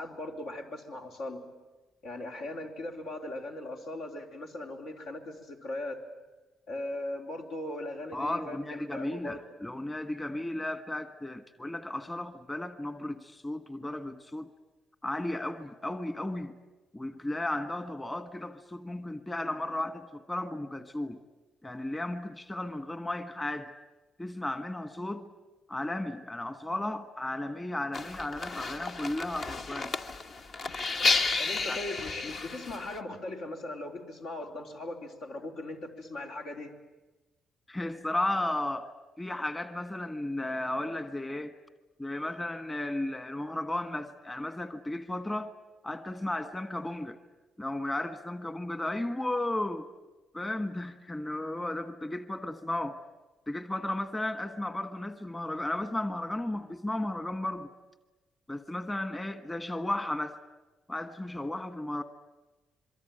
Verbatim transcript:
ساعات برضه بحب اسمع أصالة. يعني احيانا كده في بعض الاغاني الاصاله زي مثلا اغنيه خانات الذكريات. آه برضو الاغاني اه دي فاهم الاغنيه دي حلوه جميله، برضو. الاغنيه دي جميله بتاعت. بقول لك اصاله، خد بالك نبره الصوت ودرجه صوت عاليه قوي قوي قوي، وتلاقي عندها طبقات كده في الصوت، ممكن تعلى مره واحده تفكرك بام كلثوم. يعني اللي هي ممكن تشتغل من غير مايك عادي، تسمع منها صوت عالمي. يعني اصاله عالميه عالميه عالميه، اغانيها كلها خد طب انت طيب مش مش بتسمع حاجه مختلفه؟ مثلا لو جيت تسمعها قدام صحابك يستغربوك ان انت بتسمع الحاجه دي. الصراحة في حاجات مثلا، آه، أقول لك زي إيه؟ زي مثلا ال- المهرجان مثلا. يعني مثلا كنت جيت فترة قعدت أسمع إسلام كابونجا. لو عارف إسلام كابونجا ده، أيوه فاهم ده. كان هو ده كنت جيت فترة أسمعه. كنت جيت فترة مثلا أسمع برضو ناس في المهرجان، أنا بسمع المهرجان وهم بيسمعوا مهرجان برضو. بس مثلا إيه، زي شواحة مثلا، واحد اسمه شواحة في المهرجان.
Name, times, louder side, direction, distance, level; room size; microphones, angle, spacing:
voice 1, 0.0-1.4 2.0-6.0 6.7-9.4 31.4-36.7, left 1 dB, 85° left, 3.9 m, -39 dB
voice 2, 8.1-14.5 15.0-16.5 16.9-21.2 21.6-23.7 24.2-25.3 25.7-30.0 31.7-31.8 37.7-38.9 39.2-41.5 42.0-45.5 45.8-47.2 47.6-49.9 50.3-53.0 53.5-57.7 58.5-60.4 60.9-62.0, left 1 dB, 20° left, 1.4 m, -34 dB
sound 1, 27.9-33.0, left 3 dB, 55° left, 1.3 m, -32 dB
26.5 x 23.0 x 9.2 m
cardioid pair, 90°, 0 cm